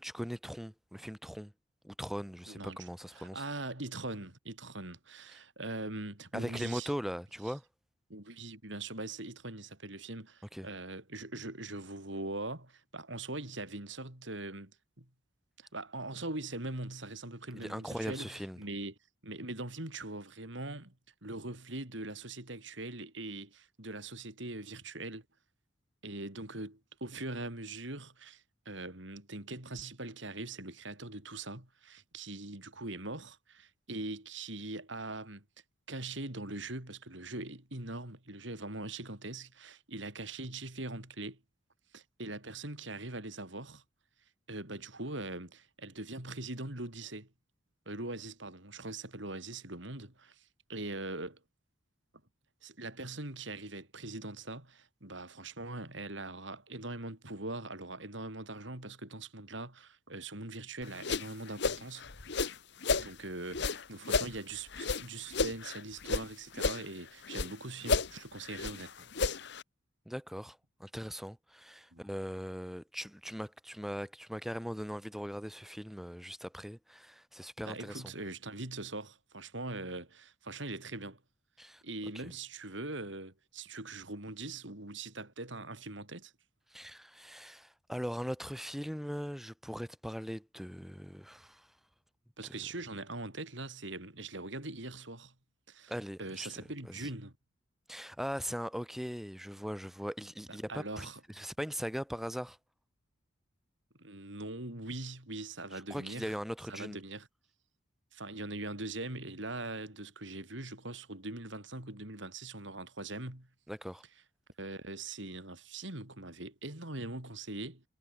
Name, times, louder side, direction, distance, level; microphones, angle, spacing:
voice 1, 0.0-1.5 1.8-3.4 5.3-5.4 6.3-7.6 10.5-10.7 17.6-18.6 70.1-78.0 81.6-81.8 86.7-91.7 95.9-96.5 96.9-97.1 97.9-102.6 105.9-107.0 113.7-114.0, equal, ahead, 2.6 m, -40 dB
voice 2, 2.5-2.9 3.1-6.9 7.5-7.6 8.1-14.7 15.0-15.1 15.6-18.9 19.2-20.9 21.2-25.2 26.0-35.4 35.9-41.4 41.9-43.8 44.5-47.3 47.9-51.4 52.6-62.0 63.0-69.1 71.9-72.0 77.6-81.2 81.8-86.3 92.4-95.3 95.7-95.9 96.2-97.3 100.5-101.2 104.0-106.3 106.7-107.3 108.1-113.5 114.6-117.8, right 2 dB, 65° right, 4.5 m, -42 dB
sound 1, 60.8-63.1 63.5-66.3 66.5-67.5 67.8-69.6, left 4 dB, 60° left, 1.3 m, -33 dB
head